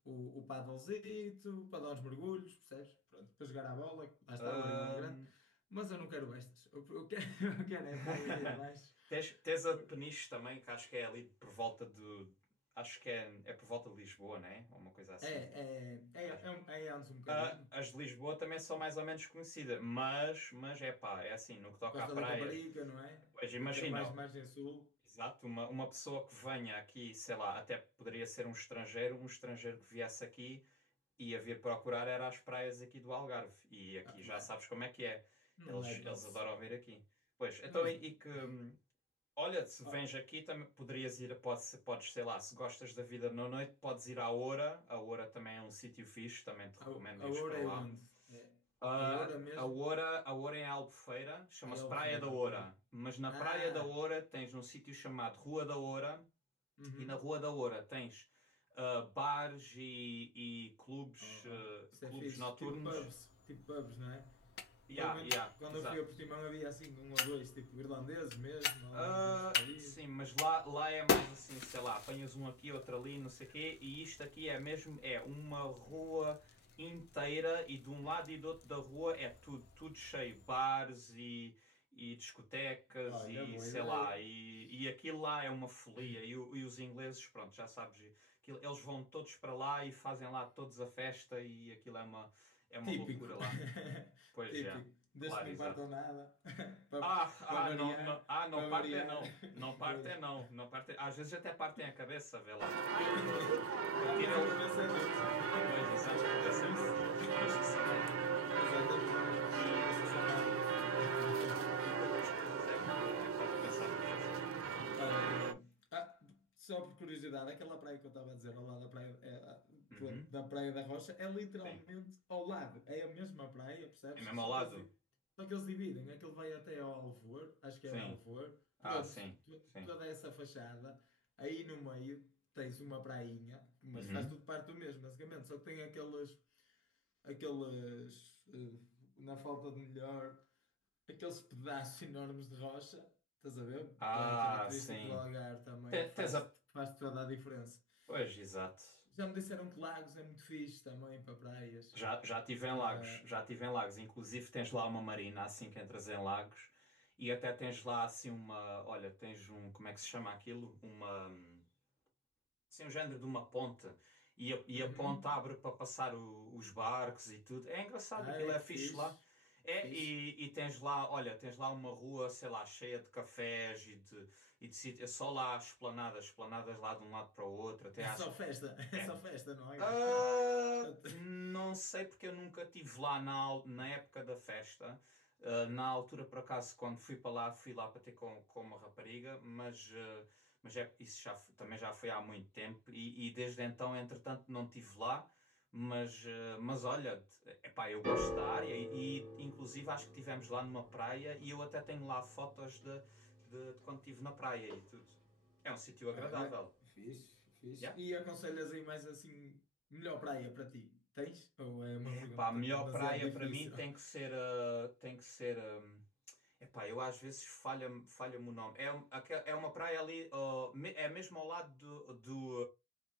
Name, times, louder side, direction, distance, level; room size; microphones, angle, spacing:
voice 1, 0.0-5.2 5.5-9.1 9.7-9.9 15.2-17.6 21.9-23.3 23.6-24.9 34.0-34.5 35.6-36.4 37.7-38.0 38.3-38.4 39.8-40.0 46.8-48.6 49.0-49.7 51.6-52.7 53.3-53.9 56.8-57.2 61.2-64.4 65.0-70.0 83.1-84.2 86.0-86.2 92.8-97.1 97.5-98.2 98.5-100.5 101.8-101.9 102.9-103.8 104.0-106.3 106.5-106.9 107.2-108.0 108.6-111.9 113.6-113.9 115.0-124.8 125.4-129.2 129.5-131.1 131.4-136.4 136.6-136.7 137.2-140.4 141.1-143.1 143.4-146.4 146.7-148.1 149.1-151.9 152.7-153.2 164.7-165.2 168.1-169.1 169.8-170.1 178.0-180.2 180.8-181.6 206.1-206.5 207.0-209.6 209.9-214.1, left 3 dB, 70° left, 1.0 m, -47 dB
voice 2, 4.4-5.3 7.9-8.6 9.1-12.3 12.7-15.3 16.3-16.4 17.3-22.5 23.3-24.1 25.1-30.6 31.2-35.2 35.7-37.0 37.4-38.7 39.4-47.8 48.8-49.3 49.6-56.3 57.0-58.2 58.7-63.0 64.9-65.5 65.8-66.0 68.9-93.5 94.4-94.8 95.3-95.7 97.0-99.3 99.5-102.8 103.2-103.4 104.0-104.5 105.7-108.2 109.5-110.2 111.3-111.5 111.8-114.9 119.9-120.3 121.6-121.8 124.2-124.8 127.9-128.2 128.8-129.3 129.7-129.9 133.9-134.3 144.0-145.2 145.9-146.5 148.1-149.0 151.9-161.6 162.7-169.1 169.4-178.2 178.9-179.1 179.8-190.2 190.6-195.3 195.7-205.0 205.6-206.7 207.8-208.0 212.0-216.0 216.7-222.6, equal, 10° left, 1.5 m, -43 dB
sound 1, 62.7-80.6, left 6 dB, 50° left, 0.5 m, -45 dB
sound 2, 102.6-115.5, right 6 dB, 85° right, 0.5 m, -37 dB
sound 3, 198.0-204.3 204.6-205.2 206.0-206.1, left 2 dB, 35° right, 2.1 m, -47 dB
4.6 x 2.6 x 2.8 m
head